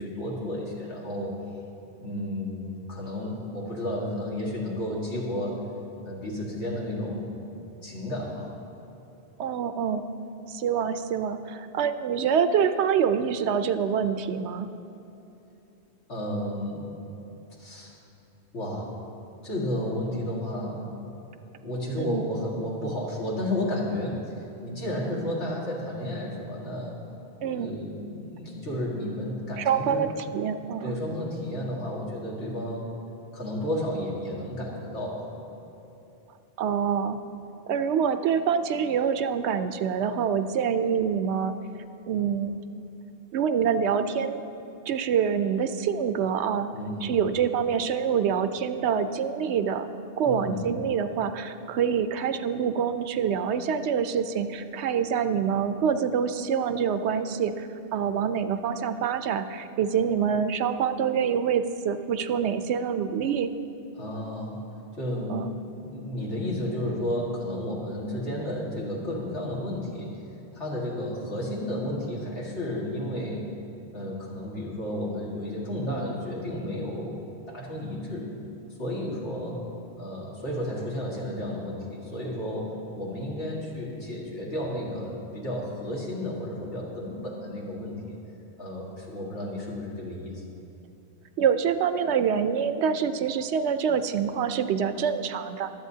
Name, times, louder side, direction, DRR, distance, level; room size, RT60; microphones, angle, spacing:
voice 1, 0.0-1.4 2.0-5.6 6.0-7.3 7.8-8.5 16.1-16.9 17.6-17.9 18.5-18.9 19.4-20.8 21.6-24.3 24.6-27.0 27.5-30.1 30.8-32.9 33.3-35.3 46.7-47.2 50.3-50.7 64.0-64.6 65.0-65.4 65.8-70.1 70.5-73.4 73.9-78.2 78.8-79.6 80.0-88.0 88.6-90.4, left 1 dB, 85° left, -4 dB, 2.3 m, -32 dB
voice 2, 9.4-10.0 10.5-14.7 22.0-22.2 27.4-27.7 29.6-30.1 30.3-30.9 36.6-37.2 37.7-41.5 42.1-42.5 43.3-44.4 44.9-46.7 47.0-49.9 50.2-63.5 65.3-65.5 75.9-76.1 91.4-95.7, right 7 dB, 75° right, 10 dB, 0.8 m, -26 dB
23.5 x 8.2 x 2.8 m, 2.9 s
omnidirectional pair, 1.2 m